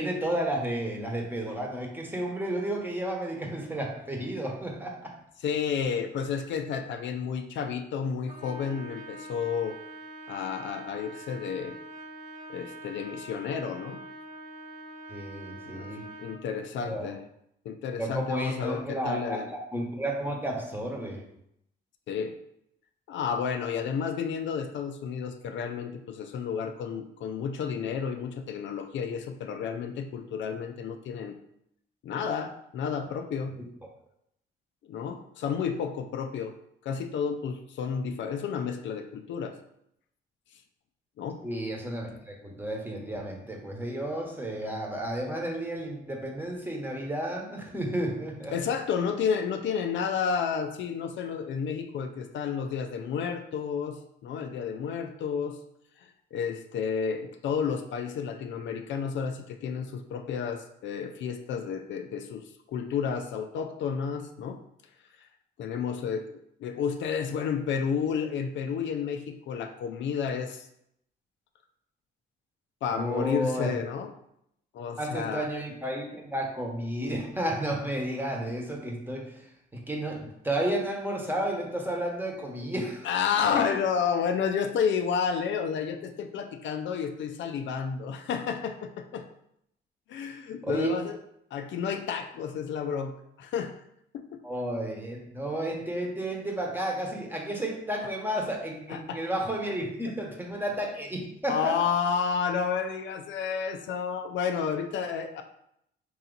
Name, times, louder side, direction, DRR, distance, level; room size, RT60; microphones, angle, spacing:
voice 1, 0.0-5.1 15.1-16.0 16.8-17.1 18.0-21.2 41.4-48.5 72.9-73.7 75.0-79.5 79.9-83.1 90.6-91.0 94.4-101.7, right 1 dB, 10° right, 0 dB, 1.1 m, -32 dB
voice 2, 5.4-9.8 10.3-11.8 12.5-14.0 15.6-15.9 16.2-17.2 17.6-19.5 22.1-22.3 23.1-31.4 32.0-33.5 34.9-36.5 36.8-39.5 41.2-41.4 48.5-55.6 56.3-62.4 62.7-64.6 65.2-65.3 65.6-70.7 72.8-74.1 74.7-75.5 83.0-89.2 90.1-91.2 91.5-93.7 94.1-94.4 98.9-99.2 101.5-105.4, left 6 dB, 70° left, 6 dB, 0.5 m, -31 dB
Trumpet, 8.3-16.4, right 2 dB, 40° right, 0.9 m, -44 dB
4.6 x 2.8 x 3.9 m, 0.76 s
cardioid pair, 90°, 20 cm